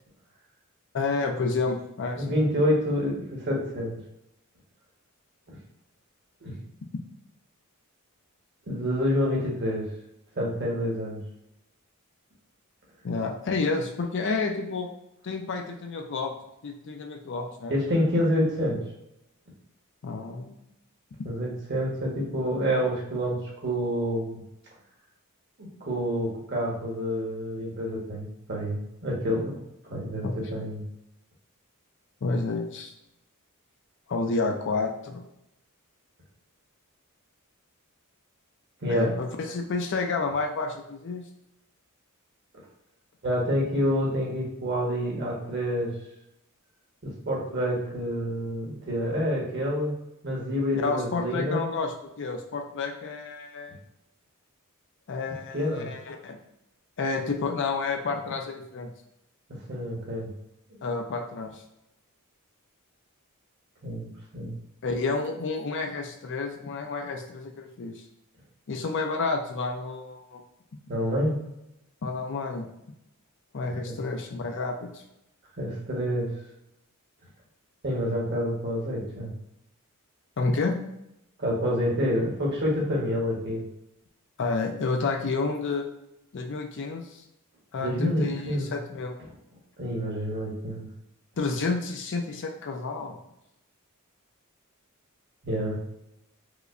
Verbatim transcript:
É, por exemplo, é, vinte e oito mil e setecentos. De dois mil e vinte e três. Portanto, tem dois anos. Não, é esse, porque é tipo, tem pai trinta mil quilómetros, trinta mil quilómetros, né? Este tem quinze mil e oitocentos. Ah. quinze mil e oitocentos é tipo, é os quilómetros que o, que o carro de empresa tem. Pai, aquele, pai, deve ter bem. Pois é isso. Audi A quatro. Yeah. Para isto é a gama mais baixa que existe. Já tem aqui o, tem aqui o Audi A três Sportback T, é aquele, mas híbrido. Já, o Sportback eu não gosto, porque o Sportback é. É, é, é, é tipo, não, é a parte de trás é diferente. Assim, ok. A parte de trás. Okay, é, é um, um, um R S três, um, um R S três é que eu fiz. E são bem baratos lá no. Na Alemanha? Lá na Alemanha. O R S três, são bem rápidos. R S três. Sim, mas é um bocado para o azeite, já. É um quê? Um bocado para o azeite. Foi que oitenta mil aqui. Ah, eu estou aqui um de dois mil e quinze a trinta e sete mil. Sim, mas dois mil e quinze. trezentos e sessenta e sete cavalos. Yeah.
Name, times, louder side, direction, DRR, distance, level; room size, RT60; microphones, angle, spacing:
voice 1, 0.9-2.4 13.0-14.9 15.2-16.3 16.6-17.7 20.0-20.6 30.2-30.3 32.2-32.9 34.1-35.2 38.9-41.2 50.8-53.7 55.1-55.6 55.9-56.4 57.0-58.9 60.8-61.6 64.8-67.9 68.7-70.4 72.0-72.7 73.5-75.0 80.4-80.8 84.4-85.9 86.3-87.2 87.7-89.1 91.4-93.2, left 4 dB, 55° left, 3 dB, 0.5 m, -30 dB
voice 2, 2.2-4.0 6.4-6.6 8.7-9.9 10.4-11.2 17.7-18.8 21.2-24.4 25.6-29.6 29.9-30.2 30.5-30.8 38.8-39.1 43.2-45.9 47.0-49.9 50.2-51.6 55.5-55.9 59.5-60.3 60.7-60.8 63.8-64.1 64.3-64.6 70.9-71.4 73.8-73.9 75.6-76.3 77.8-79.3 81.4-83.6 87.8-88.7 89.8-90.8 95.4-95.8, equal, 50° right, -3 dB, 1.2 m, -28 dB
4.8 x 2.2 x 2.5 m, 0.85 s
head